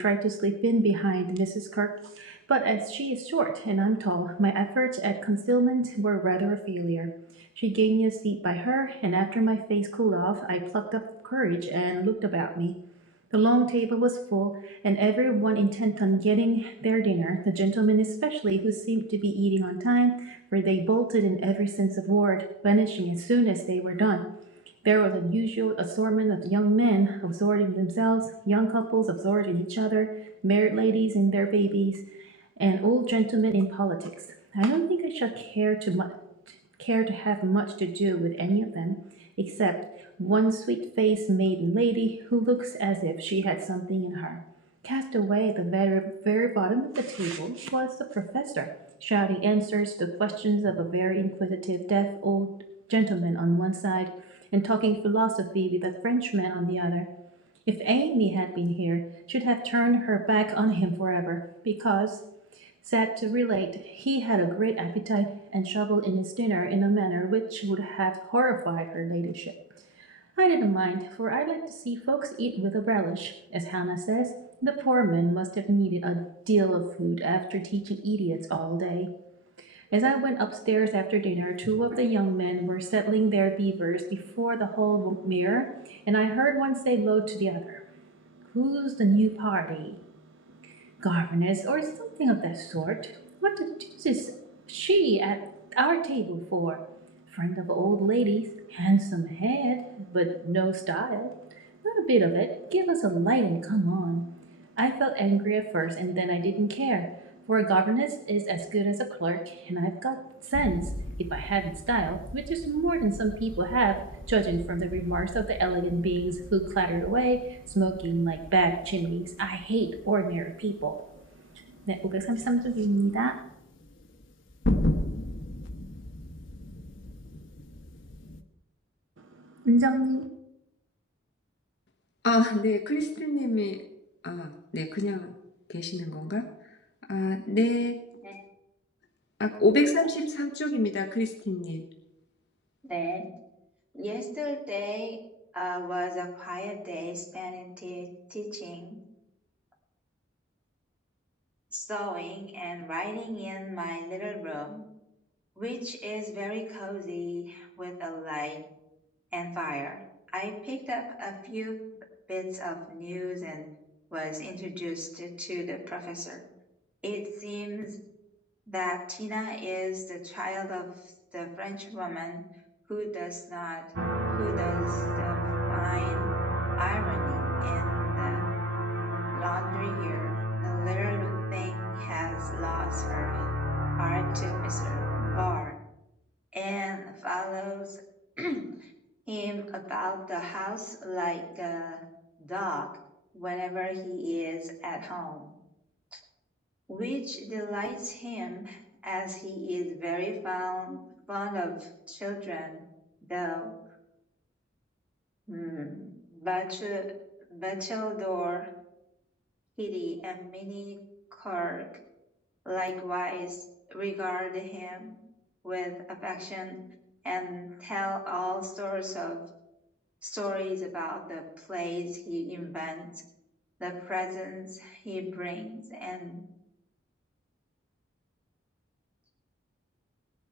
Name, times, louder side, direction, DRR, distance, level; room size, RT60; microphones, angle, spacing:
voice 1, 0.0-7.1 7.4-12.7 13.3-24.2 24.8-30.1 30.4-34.1 34.5-36.1 36.5-44.4 44.8-48.7 49.0-52.5 52.9-57.1 57.7-59.0 59.3-62.2 62.6-69.5 70.0-74.3 74.6-79.1 79.6-87.8 88.5-90.0 90.6-94.3 94.7-95.4 95.7-96.8 97.3-104.3 104.8-107.1 107.5-110.9 111.2-114.0 114.3-121.0 121.9-123.4 129.6-130.3, right 3 dB, 90° right, 7 dB, 0.8 m, -26 dB
sound 1, 110.5-128.4, left 1 dB, 80° left, 1.1 m, -37 dB
voice 2, 132.2-133.8 134.2-135.3 135.7-136.4 137.1-137.9 139.4-141.8, left 2 dB, 60° left, 3 dB, 1.0 m, -27 dB
voice 3, 142.8-143.2 143.9-145.2 145.5-149.0 151.7-154.8 155.6-158.6 159.3-160.0 160.3-161.7 162.3-163.6 164.1-166.5 167.0-168.0 168.7-172.4 172.9-173.9 174.2-176.3 176.8-178.4 179.3-183.4 183.9-185.8 186.5-188.0 188.4-188.9 189.3-192.0 192.4-192.9 193.3-195.5 196.1-196.2 196.9-201.0 201.3-202.8 203.3-203.7 205.5-207.1 207.5-208.7 209.8-211.0 211.3-211.9 212.6-213.6 213.9-215.2 215.6-216.8 217.2-219.4 220.2-223.1 223.8-226.4, equal, 5° right, -1 dB, 2.5 m, -35 dB
sound 2, 173.9-185.5, equal, 65° right, 2.0 m, -30 dB
18.0 x 10.5 x 4.7 m, 0.88 s
head